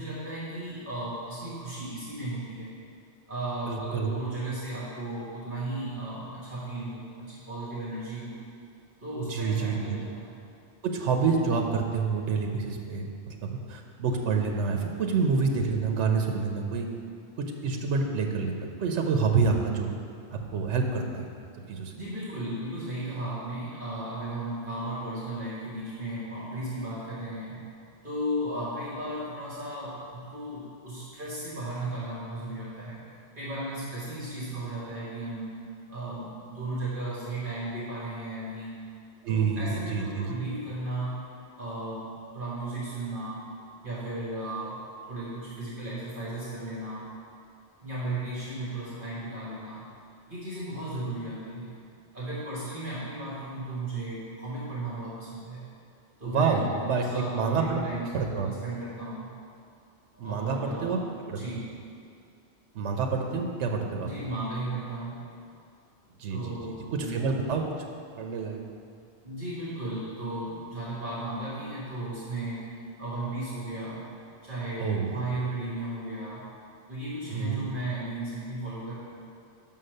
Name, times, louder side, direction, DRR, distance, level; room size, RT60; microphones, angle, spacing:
voice 1, 0.0-2.8 3.3-8.4 9.0-10.3 21.9-27.6 28.0-33.0 33.3-35.6 35.9-38.8 39.3-41.2 41.6-43.4 43.8-47.1 47.8-49.9 50.3-51.7 52.1-55.6 56.2-59.3 60.1-60.9 61.3-61.7 64.0-65.3 66.3-67.2 69.2-74.1 74.4-76.5 76.9-79.0, right 2 dB, 50° right, -8 dB, 1.7 m, -35 dB
voice 2, 3.7-4.1 9.2-10.0 10.8-16.9 17.4-19.9 20.3-21.3 21.7-21.9 39.2-40.5 56.2-57.8 58.1-58.5 60.2-61.0 61.3-61.4 62.7-64.1 66.2-67.7 68.2-68.6 74.8-75.2 77.3-77.6, right 5 dB, 85° right, 3 dB, 1.0 m, -28 dB
5.8 x 5.8 x 6.6 m, 2.4 s
omnidirectional pair, 1.2 m